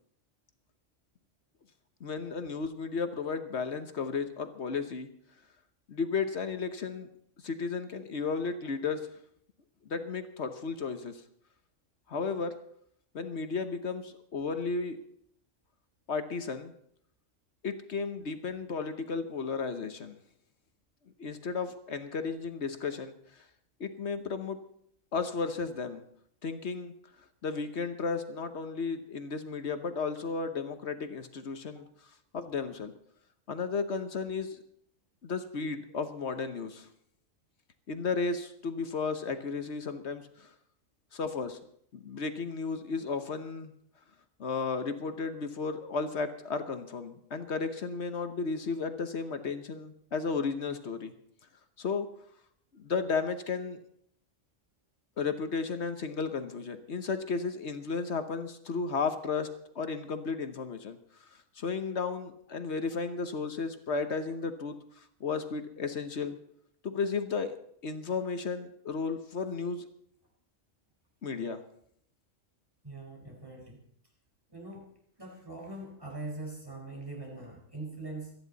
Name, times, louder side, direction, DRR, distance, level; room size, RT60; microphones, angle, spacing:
voice 1, 2.0-5.1 5.9-7.1 7.4-9.1 9.9-11.2 12.1-12.5 13.1-15.0 16.1-16.7 17.6-20.2 21.2-23.1 23.8-24.6 25.1-26.0 26.4-26.9 27.4-31.9 32.3-32.9 33.5-34.6 35.2-36.9 37.9-40.5 41.1-41.6 41.9-43.7 44.4-51.1 51.8-52.1 52.8-53.8 55.2-59.5 59.7-61.0 61.6-66.4 66.8-67.5 67.8-69.9 71.2-71.6, left 4 dB, 60° left, 8 dB, 1.3 m, -34 dB
voice 2, 72.8-73.8 74.5-74.9 75.2-78.3, right 2 dB, 20° right, -1 dB, 4.3 m, -42 dB
26.0 x 10.5 x 4.1 m, 0.67 s
omnidirectional pair, 1.3 m